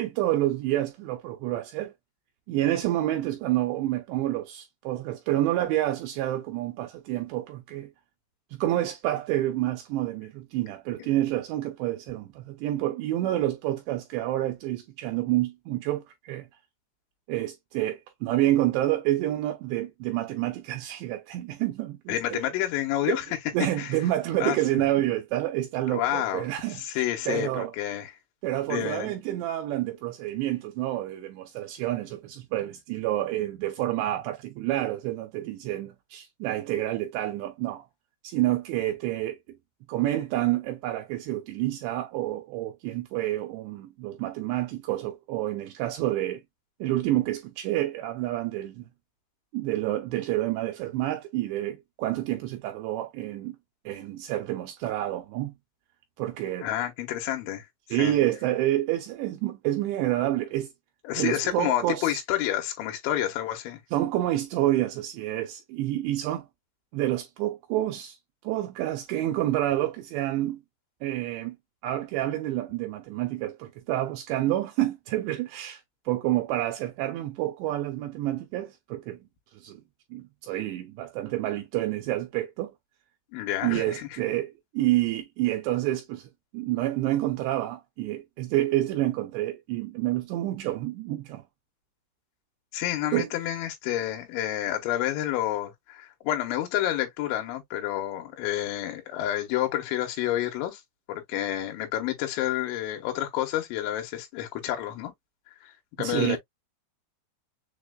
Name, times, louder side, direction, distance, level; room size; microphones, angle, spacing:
voice 1, 0.0-1.9 2.5-7.9 8.5-16.5 17.3-22.4 23.0-23.2 23.5-27.7 28.4-37.9 38.2-39.4 39.9-46.4 46.8-48.9 49.5-53.6 53.9-55.5 56.2-56.7 57.9-60.7 61.2-62.2 63.9-66.5 66.9-68.2 68.4-70.6 71.0-71.6 71.8-79.2 79.6-79.8 80.1-82.7 83.6-91.4 93.1-93.3 106.0-106.4, right 14 dB, 80° right, 2.7 m, -28 dB
voice 2, 22.1-23.4 23.8-24.0 24.4-24.6 25.9-28.1 28.7-29.1 56.6-58.2 61.0-63.8 83.3-84.1 92.7-100.8 101.1-105.1 105.6-105.7 106.0-106.4, left 13 dB, 85° left, 3.5 m, -29 dB
7.0 x 2.5 x 2.3 m
omnidirectional pair, 5.3 m